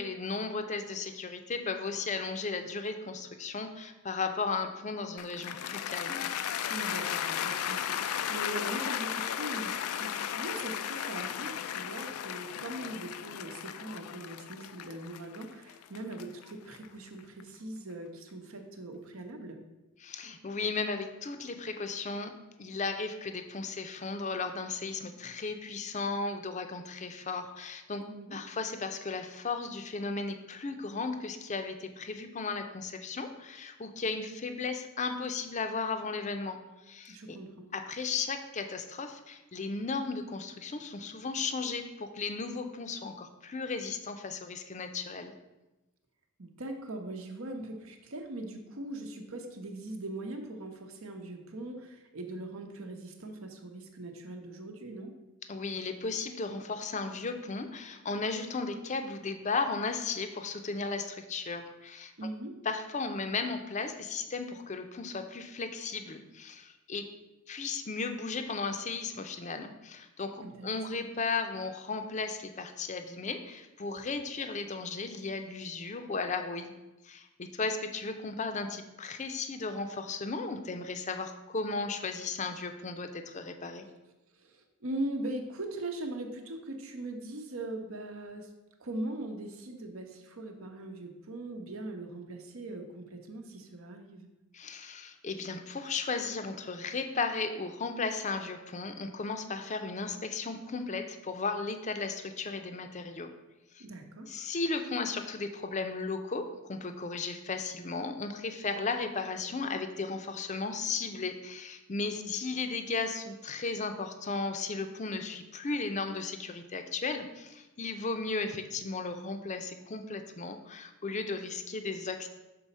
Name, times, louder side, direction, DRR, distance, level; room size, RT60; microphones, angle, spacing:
voice 1, 0.0-6.3 20.0-36.6 36.9-37.4 37.7-45.4 55.5-62.1 62.6-67.1 67.5-76.7 77.0-83.9 94.5-103.3 103.7-103.8 104.3-122.3, left 4 dB, 35° left, 7 dB, 0.5 m, -35 dB
Cheering / Applause, 5.2-17.4, left 10 dB, 90° left, 0.4 m, -35 dB
voice 2, 6.7-19.6 28.0-28.4 37.1-37.7 46.4-55.1 62.2-62.5 70.4-71.0 84.3-88.5 88.8-94.3 103.8-104.5 112.2-112.3, right 1 dB, 70° right, 4 dB, 0.9 m, -41 dB
6.2 x 4.0 x 5.4 m, 1.0 s
head